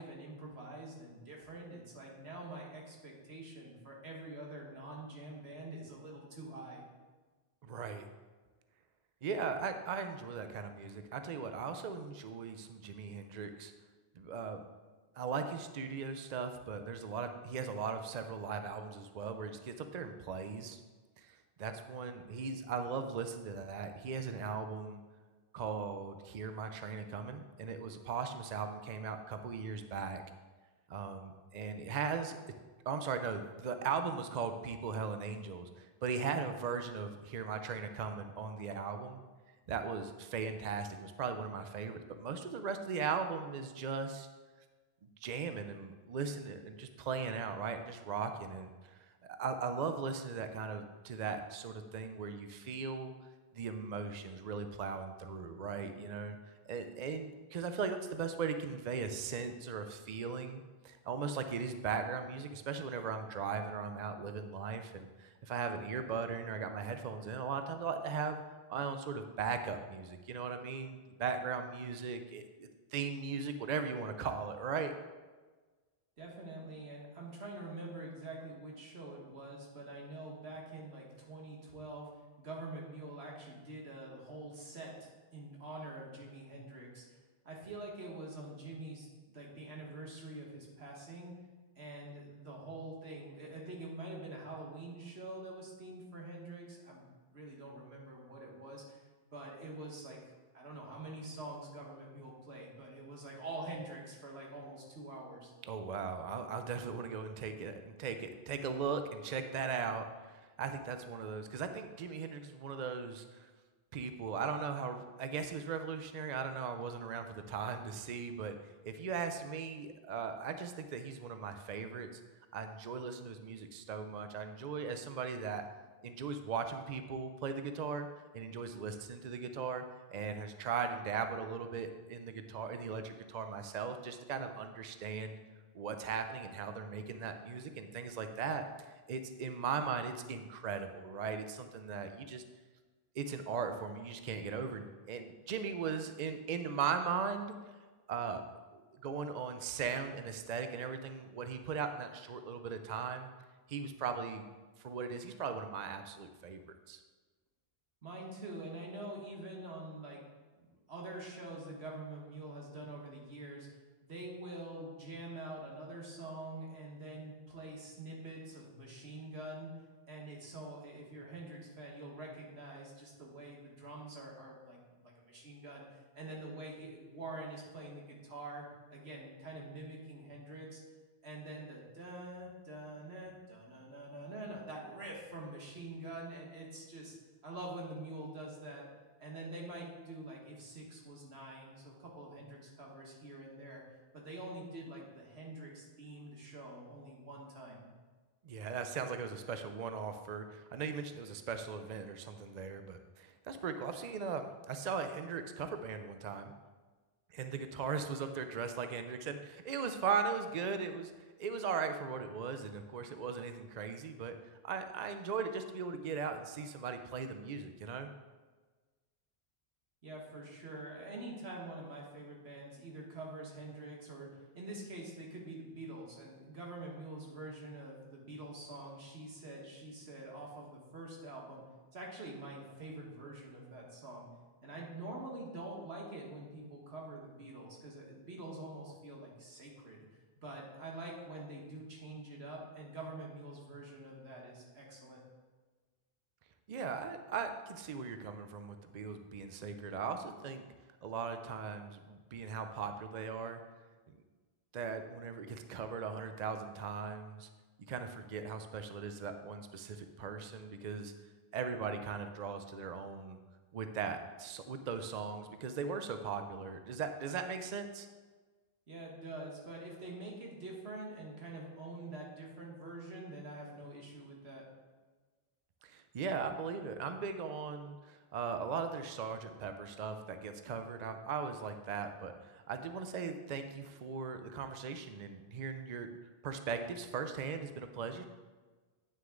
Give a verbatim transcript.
and improvised and different. It's like now my expectation for every other non-jam band is a little too high. Right. Yeah, I, I enjoy that kind of music. I tell you what, I also enjoy some Jimi Hendrix. Uh, I like his studio stuff, but there's a lot of he has a lot of several live albums as well where he just gets up there and plays. That's one he's I love listening to that. He has an album called Hear My Train A Comin', and it was a posthumous album, came out a couple of years back. Um, and it has it, I'm sorry, no, the album was called People, Hell and Angels, but he had a version of Hear My Train A Comin' on the album. That was fantastic. It was probably one of my favorites, but most of the rest of the album is just jamming and listening and just playing out, right? Just rocking. And I, I love listening to that kind of, to that sort of thing where you feel the emotions really plowing through, right? You know, and because I feel like that's the best way to convey a sense or a feeling, almost like it is background music, especially whenever I'm driving or I'm out living life. And if I have an earbud in or I got my headphones in, a lot of times I like to have my own sort of backup music, you know what I mean? Background music, theme music, whatever you want to call it, right? Definitely, and I'm trying to remember exactly which show it was, but I know back in like twenty twelve, Government Mule actually did a whole set in honor of Jimi Hendrix. I feel like it was on Jimmy's, like the anniversary of his passing, and the whole thing, I I think it might have been a Halloween show that was themed for Hendrix. I really don't remember what it was, but it was like, I don't know how many songs Government Mule played, but it was like all Hendrix for like almost two hours. Oh wow, I'll, I'll definitely want to go and take it, and take it, take a look and check that out. I think that's one of those, because I think Jimi Hendrix is one of those people. I don't know how. I guess he was revolutionary. I don't know. I wasn't around for the time to see, but if you ask me, uh, I just think that he's one of my favorites. I enjoy listening to his music so much. I enjoy, as somebody that enjoys watching people play the guitar and enjoys listening to the guitar and has tried and dabbled a little bit in the guitar, in the electric guitar myself, just to kind of understand what's happening and how they're making that music and things like that. It's, in my mind, it's incredible, right? It's something that you just, it's an art form you just can't get over. And Jimmy was, in, in my mind, uh, going on sound and aesthetic and everything, what he put out in that short little bit of time, he was probably, for what it is, he's probably one of my absolute favorites. Mine too, and I know even on like other shows that Government Mule has done over the years, they will jam out another song and then play snippets of Machine Gun, and it's so, if you're a Hendrix fan, you'll recognize just the way the drums are, are like like a machine gun, and then the way he, Warren is playing the guitar, again, kind of mimicking Hendrix, and then the da da na da na na na na na, that riff from Machine Gun, and it's just, I love when the Mule does that. And then they might do like If Six Was Nine, so a couple of Hendrix covers here and there, but they only did like the Hendrix themed show only one time. Yeah, that sounds like it was a special one-off for, I know you mentioned it was a special event or something there, but that's pretty cool. I've seen, uh, I saw a Hendrix cover band one time, and the guitarist was up there dressed like Hendrix, and it was fine, it was good, it was it was all right for what it was, and of course it wasn't anything crazy, but I, I enjoyed it just to be able to get out and see somebody play the music, you know? Yeah, for sure. Anytime one of my favorite bands either covers Hendrix, or in this case, they could be the Beatles, and Government Mule's version of the Beatles song, She Said, She Said, off of the first album, it's actually my favorite version of that song. And I normally don't like it when people cover the Beatles, because the Beatles almost feel like sacred, but I like when they do change it up, and Government Mule's version of that is excellent. Yeah, I, I can see where you're coming from with the Beatles being sacred. I also think a lot of times, being how popular they are, that whenever it gets covered a hundred thousand times, you kind of forget how special it is to that one specific person, because everybody kind of draws to their own with that, with those songs, because they were so popular. Does that does that make sense? Yeah, it does. But if they make it different and kind of own that different version, then I have no issue with that. Yeah, I believe it. I'm big on uh, a lot of their Sergeant Pepper stuff that gets covered. I, I always like that, but I do want to say thank you for the conversation and hearing your perspectives firsthand. It's been a pleasure.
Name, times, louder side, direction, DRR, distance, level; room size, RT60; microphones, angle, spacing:
voice 1, 0.0-6.8 76.2-82.1 82.4-87.2 87.4-91.3 91.7-97.0 97.3-105.5 158.0-160.2 160.6-163.7 164.0-169.7 170.1-180.8 181.2-187.2 187.4-188.8 189.2-193.8 194.1-197.8 220.0-231.6 231.9-234.3 234.6-240.0 240.4-245.2 268.9-274.6, right 2 dB, 85° right, -1 dB, 1.8 m, -46 dB
voice 2, 7.6-8.0 9.2-13.7 14.2-14.6 15.2-20.8 21.2-25.0 25.5-30.2 30.9-32.4 32.9-39.2 39.7-44.3 45.2-53.1 53.5-56.4 56.7-68.4 68.7-74.9 105.7-113.5 113.9-118.6 118.8-122.2 122.5-125.7 126.0-128.1 128.3-129.8 130.1-135.4 135.7-142.4 143.1-147.5 148.1-148.4 148.7-153.3 153.7-154.4 154.8-156.6 156.9-157.0 198.4-206.5 207.3-211.1 211.4-214.4 214.6-218.1 246.7-250.7 251.0-253.6 254.7-257.5 257.8-261.1 261.5-263.4 263.7-268.1 275.8-286.1 286.4-288.2, right 6 dB, 50° right, 8 dB, 0.6 m, -38 dB
9.3 x 6.3 x 3.8 m, 1.3 s
omnidirectional pair, 1.1 m